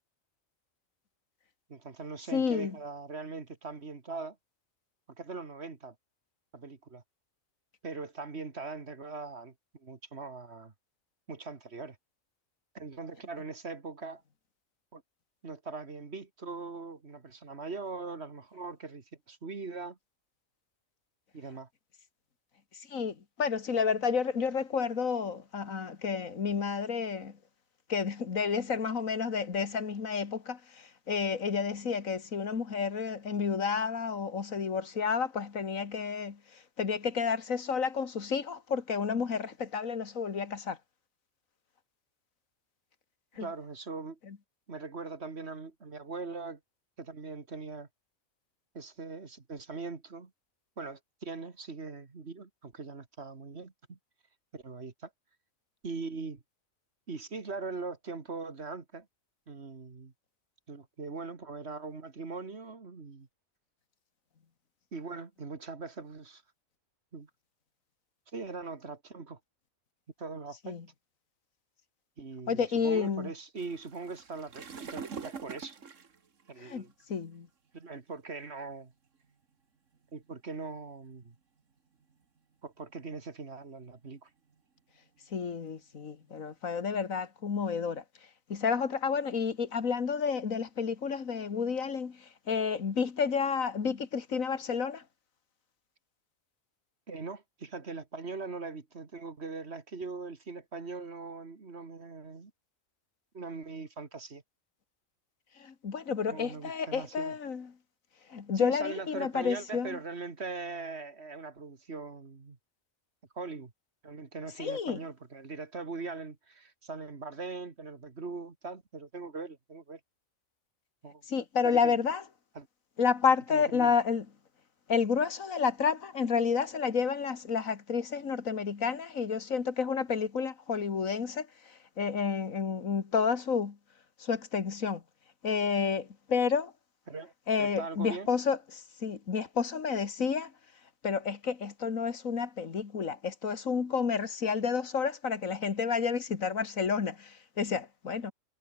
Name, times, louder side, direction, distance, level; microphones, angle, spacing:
voice 1, 1.7-4.4 5.2-6.0 6.5-7.0 7.8-10.7 11.3-12.0 12.7-14.2 14.9-15.0 15.4-20.0 21.3-21.7 43.4-44.2 44.7-46.6 47.0-47.9 48.7-50.3 50.8-54.0 54.5-55.1 55.8-56.4 57.1-59.1 59.5-60.1 60.7-63.3 64.9-66.4 67.1-67.3 68.3-69.4 70.2-70.8 72.2-75.8 76.5-76.9 77.7-78.9 80.1-81.4 82.6-84.3 97.1-102.5 103.3-104.4 106.3-107.4 108.5-112.6 113.4-113.7 114.0-120.0 121.0-121.2 121.6-122.0 122.5-122.7 123.5-123.9 137.1-137.3 137.6-138.3, right 4 dB, 55° right, 2.3 m, -41 dB
voice 2, 2.3-2.8 22.9-27.3 27.9-36.4 36.8-40.8 43.4-43.5 70.7-70.8 72.5-73.3 76.6-76.8 77.1-77.5 85.3-88.0 88.5-92.2 92.5-95.0 105.6-107.7 108.3-110.0 114.6-115.0 121.3-122.2 123.0-124.3 124.9-131.5 132.0-133.8 134.2-135.0 135.4-136.7 137.5-140.5 141.0-148.3, left 6 dB, 90° left, 2.2 m, -30 dB
sound 1, 73.6-77.1 77.8-78.0 78.7-78.8 79.1-79.3 79.9-80.4 81.3-82.4 82.8-83.4 83.8-84.1 84.5-87.2, right 6 dB, 70° right, 2.0 m, -46 dB
omnidirectional pair, 1.4 m